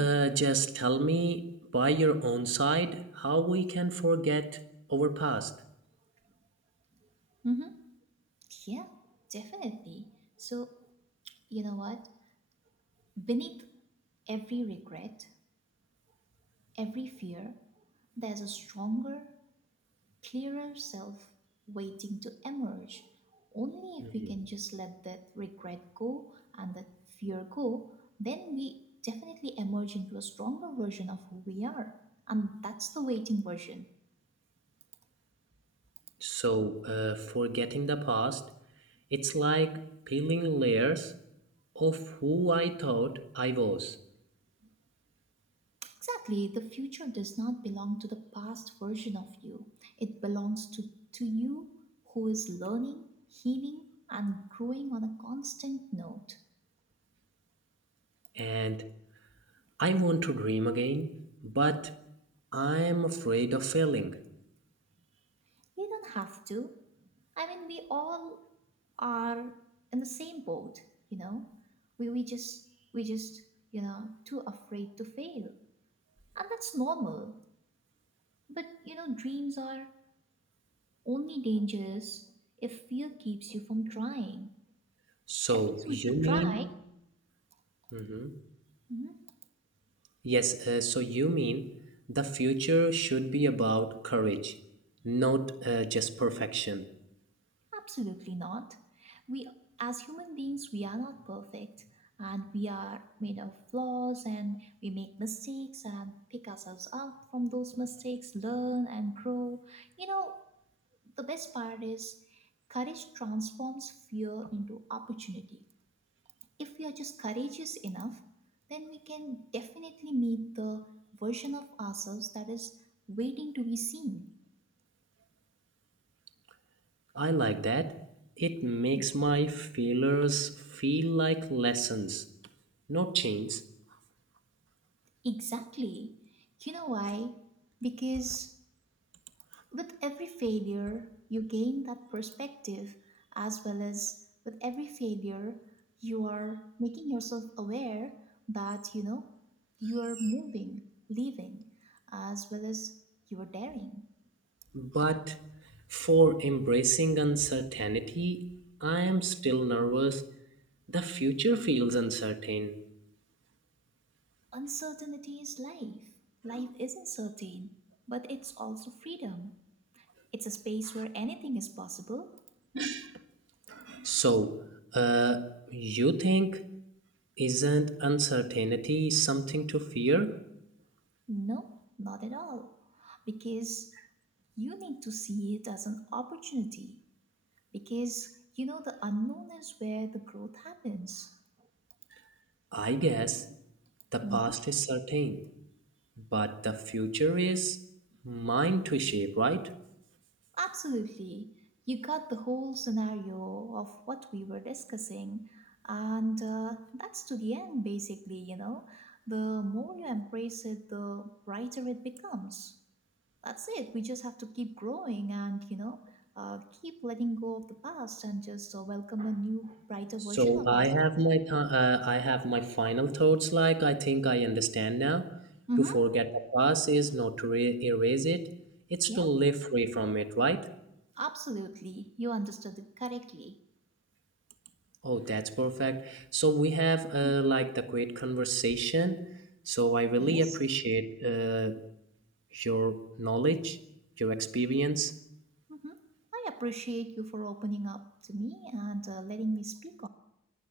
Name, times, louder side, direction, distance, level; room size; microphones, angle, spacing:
voice 1, 0.0-4.6 4.9-5.5 24.2-24.3 36.2-38.4 39.1-41.1 41.7-44.0 58.3-58.8 59.8-61.2 61.4-61.9 62.5-64.2 85.3-86.5 87.9-88.3 90.2-91.7 92.1-94.5 95.0-96.8 127.1-127.9 128.4-132.2 132.9-133.6 154.7-155.4 155.9-158.5 158.8-160.3 160.9-162.8 166.4-166.6 172.7-173.1 173.7-174.6 174.9-176.7 177.4-180.4 192.7-193.5 194.1-195.4 196.3-197.8 198.2-199.7 220.3-225.3 225.9-228.5 228.9-230.7 235.0-239.3 239.7-241.9 242.5-243.8 244.2-245.1, right 3 dB, 70° right, 1.7 m, -28 dB
voice 2, 7.4-7.8 8.5-9.0 9.3-10.1 10.4-10.7 11.2-12.1 13.2-13.7 14.3-15.3 16.7-17.8 18.2-19.3 20.2-21.3 21.7-31.9 32.3-33.9 45.8-51.7 52.1-56.4 65.8-66.8 67.4-68.4 69.0-69.6 69.9-70.9 71.1-71.5 72.0-72.7 72.9-73.4 73.7-75.6 76.3-77.4 78.5-79.9 81.0-82.3 82.6-84.5 85.5-86.7 88.9-89.2 97.7-110.4 111.2-115.6 116.6-118.2 118.7-120.9 121.2-122.7 123.1-124.3 128.9-129.1 135.2-137.4 137.8-138.6 139.7-144.2 144.4-145.6 146.0-149.3 149.8-153.0 153.3-154.1 164.5-166.1 166.4-167.7 168.1-169.5 169.9-170.1 170.3-172.4 181.3-183.9 184.6-187.0 187.7-191.4 194.2-194.6 200.5-201.5 201.9-212.8 213.4-221.1 225.7-226.0 229.1-229.3 231.1-233.6 237.2-237.3 240.2-240.6 245.7-246.0 246.3-250.1, right 2 dB, 35° right, 1.0 m, -37 dB
24.5 x 19.0 x 8.9 m
head